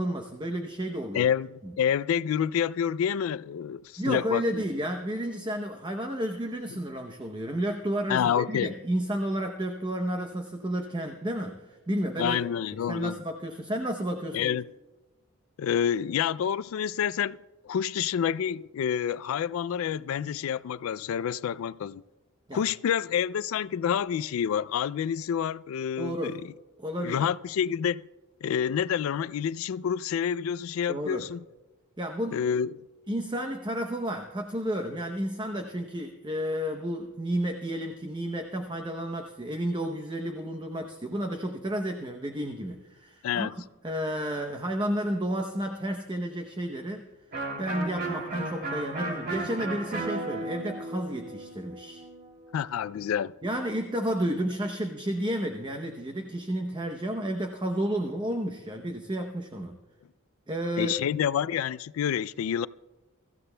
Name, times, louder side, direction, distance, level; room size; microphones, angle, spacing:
voice 1, 0.0-1.3 1.6-1.7 4.0-12.4 12.9-14.6 22.5-22.6 26.0-26.4 26.8-27.3 30.9-31.3 32.0-32.4 33.1-43.5 43.8-47.1 47.6-52.0 53.4-59.8 60.5-60.9, equal, 20° right, 0.7 m, -31 dB
voice 2, 1.1-4.7 6.7-6.8 8.1-8.7 12.2-13.2 14.3-14.6 15.6-17.4 17.6-22.0 22.5-26.4 27.0-28.1 28.4-31.4 32.3-32.7 43.2-43.5 52.5-53.3 60.8-62.7, left 8 dB, 75° left, 0.3 m, -28 dB
Electric guitar, 47.3-52.9, right 2 dB, 50° right, 2.8 m, -35 dB
23.0 x 14.5 x 2.2 m
head